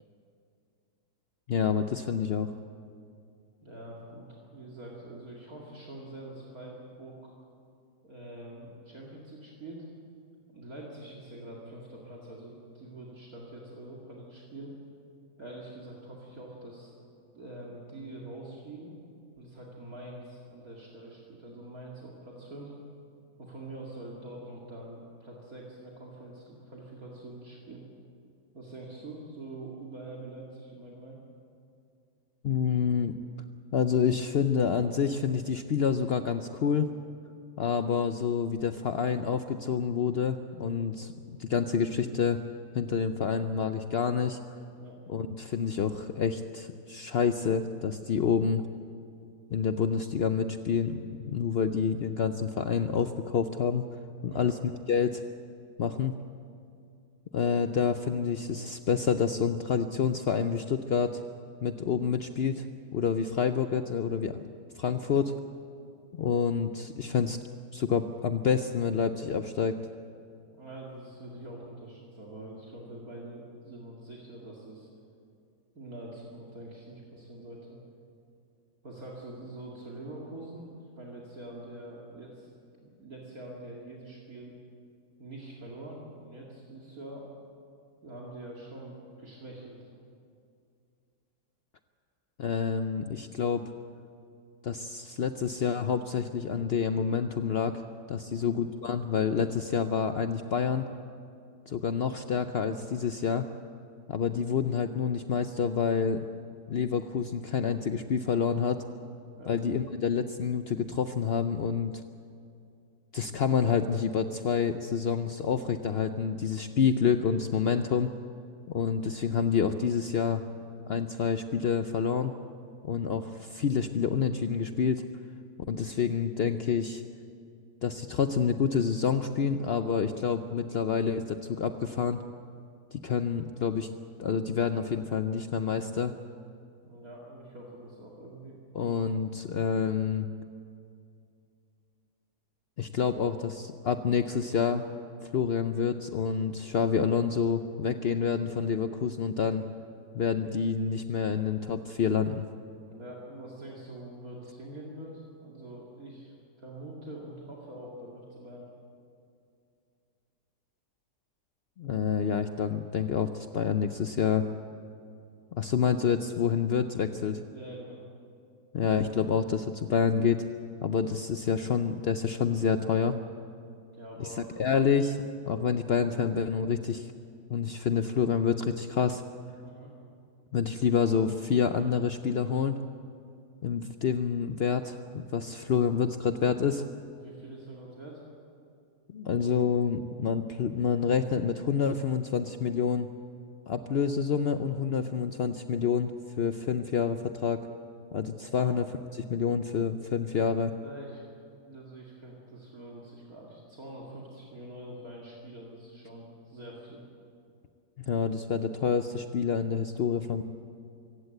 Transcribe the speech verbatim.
Ja, aber das finde ich auch. Ja, und wie gesagt, also ich hoffe schon sehr, dass Freiburg ähm, Champions League spielt. Und Leipzig ist ja gerade fünfter Platz, also die würden Stand jetzt Europa League spielen. Ehrlich gesagt hoffe ich auch, dass ähm, die rausfliegen und es halt Mainz an der Stelle spielt. Also Mainz auf Platz fünf und von mir aus soll Dortmund dann Platz sechs in der Conference League Qualifikation spielen. Was denkst du so über R B Leipzig im Allgemeinen? Mm, Also ich finde, an sich finde ich die Spieler sogar ganz cool, aber so wie der Verein aufgezogen wurde und die ganze Geschichte hinter dem Verein mag ich gar nicht Ja. und finde ich auch echt scheiße, dass die oben in der Bundesliga mitspielen, nur weil die ihren ganzen Verein aufgekauft haben und alles mit Geld machen. Äh, da finde ich es besser, dass so ein Traditionsverein wie Stuttgart mit oben mitspielt oder wie Freiburg jetzt, äh, oder wie Frankfurt. Und ich fände es sogar am besten, wenn Leipzig absteigt. Ja, das würde ich auch unterstützen, aber ich glaube, wir beide sind uns sicher, dass es in naher Zukunft eigentlich nicht passieren sollte. Was sagst du so zu Leverkusen? Ich meine, letztes Jahr haben die ja, jetzt, letztes Jahr haben die ja jedes Spiel nicht verloren und jetzt dieses Jahr haben die ja schon geschwächelt. Ähm, ich glaube, dass letztes Jahr hauptsächlich an dem Momentum lag, dass sie so gut waren, weil letztes Jahr war eigentlich Bayern sogar noch stärker als dieses Jahr. Aber die wurden halt nur nicht Meister, weil Leverkusen kein einziges Spiel verloren hat, weil Ja, die immer in der letzten Minute getroffen haben und das kann man halt nicht über zwei Saisons aufrechterhalten, dieses Spielglück und das Momentum. Und deswegen haben die auch dieses Jahr ein, zwei Spiele verloren und auch viele Spiele unentschieden gespielt. Und deswegen denke ich, dass sie trotzdem eine gute Saison spielen, aber ich glaube, mittlerweile ist der Zug abgefahren. Die können, glaube ich, also die werden auf jeden Fall nicht mehr Meister. ja, ich hoffe das auch irgendwie. Und ähm, ich glaube auch, dass ab nächstes Jahr Florian Wirtz und Xavi Alonso weggehen werden von Leverkusen und dann werden die nicht mehr in den Top vier landen. Ja, was denkst du, wo Wirtz hingehen wird? Also ich vermute und hoffe auch beim F C Bayern. Äh, ja, ich denk- denke auch, dass Bayern nächstes Jahr. Ach so, meinst du jetzt, wohin Wirtz wechselt? Ja, genau. Ja, ich glaube auch, dass er zu Bayern geht, aber das ist ja schon, der ist ja schon sehr teuer. Ja, Ich aber sag ehrlich, auch wenn ich Bayern-Fan bin und richtig, und ich finde Florian Wirtz richtig krass, mhm. würde ich lieber so vier andere Spieler holen, in dem Wert, was Florian Wirtz gerade wert ist. Wie viel ist er gerade wert? Also man, pl- man rechnet mit hundertfünfundzwanzig Millionen Ablösesumme und hundertfünfundzwanzig Millionen für fünf Jahre Vertrag. Also zweihundertfünfzig Millionen für fünf Jahre. Ja, ich, also ich finde, das lohnt sich gar nicht. zweihundertfünfzig Millionen Euro für einen Spieler, das ist schon sehr viel. Ja, das wäre der teuerste Spieler in der Historie von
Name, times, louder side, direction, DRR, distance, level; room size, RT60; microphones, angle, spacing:
voice 1, 1.5-2.5 32.4-33.1 33.7-36.9 37.6-41.1 41.4-42.4 42.7-44.4 45.1-48.6 49.5-53.8 54.2-55.2 55.8-56.1 57.3-61.2 61.6-62.6 62.9-64.4 64.8-65.3 66.1-67.4 67.7-69.8 92.4-93.6 94.6-97.8 98.1-100.9 101.7-103.5 104.1-106.3 106.7-108.8 109.5-111.9 113.1-118.1 118.7-120.4 120.9-122.3 122.8-125.0 125.7-127.0 127.8-132.2 132.9-133.9 134.2-136.1 138.7-140.3 142.8-144.8 145.3-149.6 150.1-152.4 161.8-164.5 165.5-167.4 168.7-170.5 170.8-173.2 174.2-175.2 175.5-177.1 177.5-179.2 180.5-182.8 183.6-186.8 189.1-193.1 193.7-197.7 198.1-198.9 199.2-200.7 208.0-210.4, left 7 dB, 75° left, 9 dB, 0.5 m, -28 dB
voice 2, 3.6-7.3 8.0-9.9 10.5-14.8 15.4-16.9 17.3-18.9 19.4-22.7 23.4-27.8 28.5-31.2 44.7-45.0 54.3-54.6 70.5-74.9 75.7-77.8 78.8-80.7 81.0-82.5 82.8-84.5 85.2-87.2 88.0-89.9 98.2-98.5 109.3-109.5 136.8-138.6 152.9-158.7 167.5-168.0 173.9-174.5 179.6-179.9 187.0-188.2 198.4-198.8 200.8-201.3 201.7-207.0, right 1 dB, 55° right, -3 dB, 2.8 m, -45 dB
24.5 x 16.0 x 7.9 m, 2.4 s
omnidirectional pair, 1.9 m